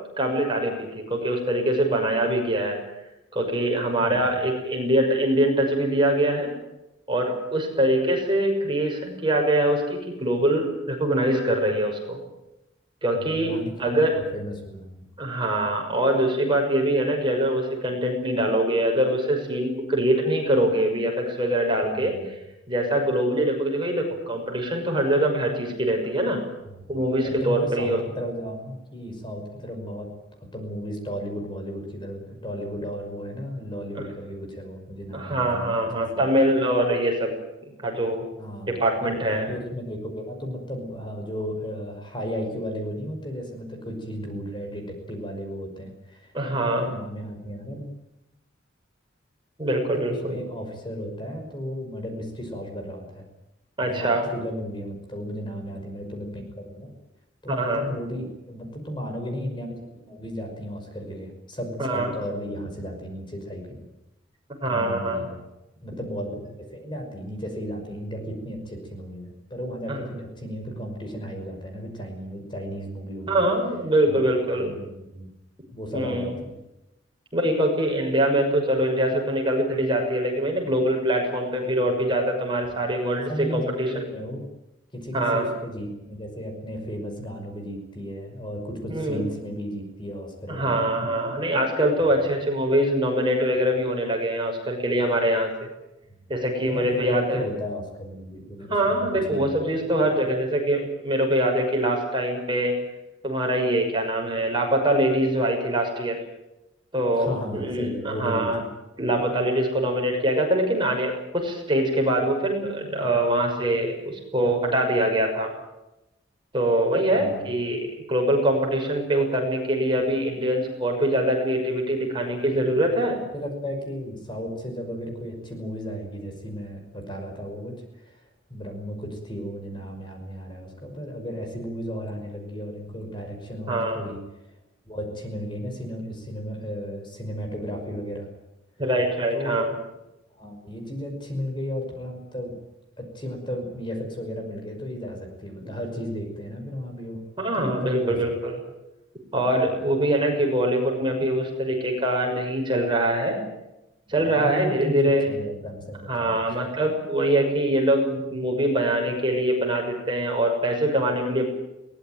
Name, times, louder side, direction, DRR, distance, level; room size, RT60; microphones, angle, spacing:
voice 1, 0.2-2.8 3.3-6.5 7.1-12.2 13.0-14.2 15.2-22.3 22.7-26.4 26.9-28.0 33.9-34.1 35.1-37.3 37.8-38.3 38.7-39.5 46.3-46.9 49.6-50.4 53.8-54.3 57.5-58.0 61.8-62.1 64.6-65.2 69.9-70.0 73.3-74.7 75.9-76.4 77.3-84.1 85.1-85.5 88.9-89.3 90.5-95.5 96.3-97.4 98.7-102.8 103.2-106.2 106.9-108.6 109.0-115.5 116.5-123.2 133.7-134.0 138.8-139.7 147.4-148.6 149.3-153.4 154.1-155.3 156.1-161.5, right 1 dB, 25° right, 2 dB, 6.3 m, -23 dB
voice 2, 4.0-4.3 13.1-15.0 21.9-22.3 26.6-30.1 30.4-35.8 36.1-36.3 38.4-38.8 39.0-47.9 49.9-53.3 53.9-56.9 57.4-63.9 64.7-65.5 65.8-73.5 74.5-75.3 75.7-76.6 82.7-84.4 84.9-90.8 96.7-100.1 107.2-108.7 117.1-117.5 123.3-134.2 134.5-134.6 134.8-138.3 139.3-139.6 140.3-142.5 143.0-147.2 147.5-148.2 154.3-156.7, equal, 25° left, 4 dB, 5.6 m, -34 dB
22.5 x 19.5 x 9.2 m, 0.92 s
head